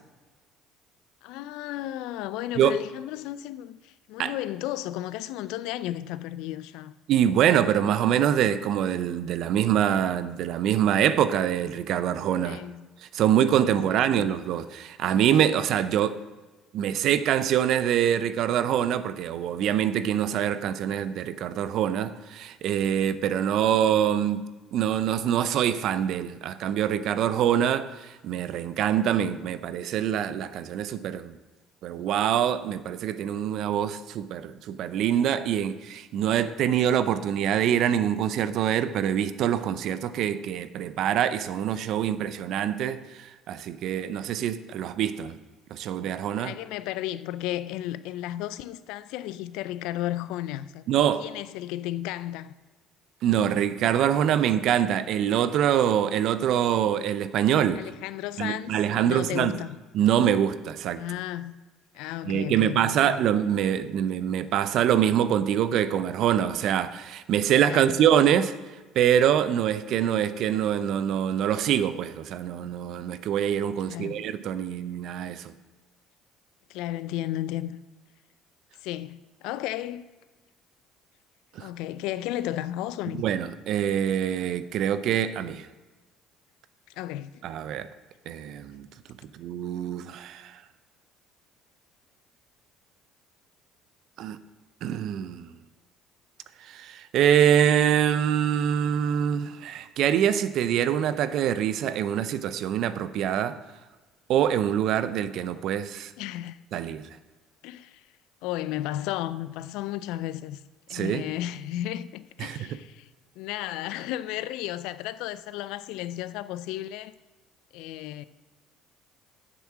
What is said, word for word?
Ah, bueno, pero Yo, Alejandro Sanz es muy noventoso, como que hace un montón de años que está perdido ya. y bueno, pero más o menos de, como del- de la misma, de la misma época de Ricardo Arjona. Sí. Son muy contemporáneos los dos. A mí me, o sea, yo me sé canciones de Ricardo Arjona, porque obviamente quién no sabe canciones de Ricardo Arjona, eh, pero no, no, no, no soy fan de él. A cambio, Ricardo Arjona me reencanta, me, me parecen la- las canciones súper súper wow, me parece que tiene una voz súper súper linda y en, no he tenido la oportunidad de ir a ningún concierto de él, pero he visto los conciertos que, que prepara y son unos shows impresionantes. Así que no sé si lo has visto, los shows de Mirá que Arjona. me perdí, porque en, en las dos instancias dijiste Ricardo Arjona. O sea, ¿quién No, es el que te encanta? no, Ricardo Arjona me encanta. El otro, el otro, el español, Alejandro Sanz Alejandro no te Sanz, gusta. no me gusta, exacto. Ah, ah, ok, Eh, que ok. me pasa, lo, me, me- me pasa lo mismo contigo que con Arjona. O sea, me sé las canciones, pero no es que no es que no, no, no, no lo sigo, pues. O sea, no, no, no es que voy a ir a un Claro, concierto ni, ni nada de eso. claro, entiendo, entiendo. Sí, ok, ok. ¿Qué, a quién le toca? ¿A vos o a mí? Bueno, eh, creo que a mí. Ok. A ver. eh, tu, tu, tu, tu. Em, ¿qué harías si te diera un ataque de risa en una situación inapropiada o en un lugar del que no puedes salir? Uy, me pasó, me pasó muchas veces. ¿Sí? Eh, nada, me río, o sea, trato de ser lo más silenciosa posible. eh,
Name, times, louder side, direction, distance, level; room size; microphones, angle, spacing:
voice 1, 1.2-6.9 12.4-12.9 13.9-14.3 46.4-50.8 51.2-52.5 57.8-59.8 61.0-61.6 61.9-63.2 67.7-68.0 73.9-74.2 76.7-77.8 78.8-80.1 81.6-83.2 86.9-87.4 106.2-106.6 107.6-108.0 108.4-110.6 110.9-113.1 113.4-117.1 117.7-118.2, left 14 dB, 75° left, 0.4 m, -34 dB
voice 2, 7.1-12.6 13.1-16.2 16.7-31.4 31.8-45.4 45.7-46.5 50.9-51.2 53.2-57.9 58.4-59.5 59.9-61.0 62.2-68.5 68.9-75.5 81.5-81.7 83.2-85.7 87.4-87.9 88.3-88.9 89.3-90.6 94.2-94.4 94.8-95.6 96.6-103.6 104.3-106.1 106.7-107.1 110.9-111.3 112.4-112.8, right 9 dB, 65° right, 0.6 m, -25 dB
7.3 x 6.9 x 7.3 m
hypercardioid pair, 65°, 0 cm